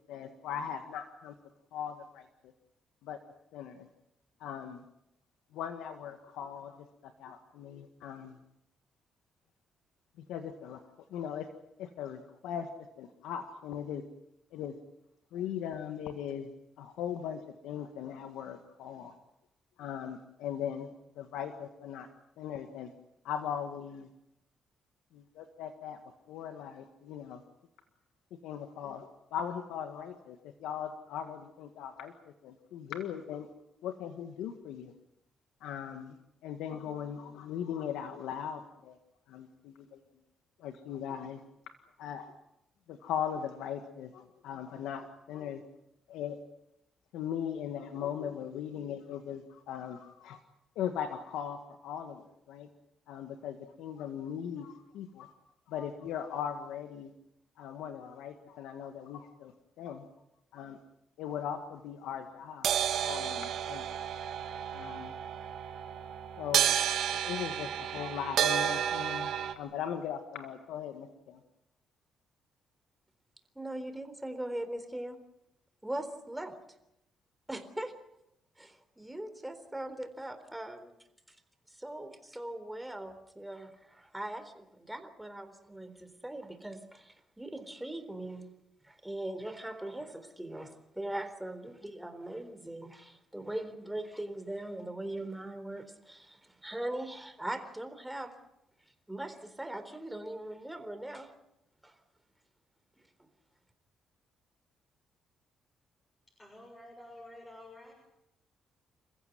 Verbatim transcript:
said, for I have not come to call the righteous, but the sinners. Um, one, that word call just stuck out to me um, because it's a, you know, it's, it's a request, it's an option, it is, it is freedom, it is a whole bunch of things in that word call. Um, and then the righteous are not sinners. And I've always looked at that before, like, you know, he came to call, why would he call us righteous? If y'all already think y'all righteous and too good, then what can he do for you? Um, and then going, reading it out loud um, to you, like you guys, uh, the call of the righteous, um, but not sinners. It, to me, in that moment when reading it, it was um, it was like a call for all of us, right? Um, because the kingdom needs people. But if you're already um, one of the righteous, and I know that we still sin, um, it would also be our job. Um, and, um, so it was just a whole lot. Um, but I'm gonna get off the mic. Go ahead, Miss Kim. No, you didn't say go ahead, Miss Kim. What's left? You just summed it up um, so so well till I actually forgot what I was going to say because you intrigued me, and your comprehensive skills, they're absolutely amazing. The way you break things down and the way your mind works. Honey, I don't have much to say. I truly don't even remember now.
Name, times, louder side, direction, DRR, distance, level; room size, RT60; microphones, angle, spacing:
voice 1, 0.1-1.3 1.7-2.5 3.0-3.2 3.5-3.9 4.4-4.8 5.5-8.4 10.2-10.8 11.1-11.5 11.8-12.7 13.0-14.0 14.5-14.7 15.3-16.5 16.8-19.1 19.8-22.1 22.4-22.9 23.2-24.1 25.1-26.0 26.3-27.4 28.4-33.5 33.8-34.9 35.6-36.1 36.4-39.0 39.3-40.0 40.6-41.4 42.0-42.3 42.9-45.6 46.1-46.4 47.1-50.4 50.7-52.7 53.1-55.3 55.7-57.1 57.6-59.5 59.8-60.1 60.5-60.8 61.2-62.7 63.0-63.9 64.7-65.1 66.4-71.4, left 9 dB, 90° left, 6 dB, 1.7 m, -39 dB
sound 1, 62.6-69.5, right 9 dB, 75° right, 2.2 m, -31 dB
voice 2, 73.6-75.2 75.8-76.5 77.5-77.9 78.6-80.9 81.3-81.4 81.7-88.5 88.8-98.3 99.1-101.3 101.8-102.0, right 1 dB, 5° right, 8 dB, 3.8 m, -40 dB
voice 3, 106.4-107.9, left 1 dB, 15° left, 0 dB, 6.8 m, -50 dB
28.5 x 15.5 x 9.4 m, 0.85 s
cardioid pair, 90°, 0 cm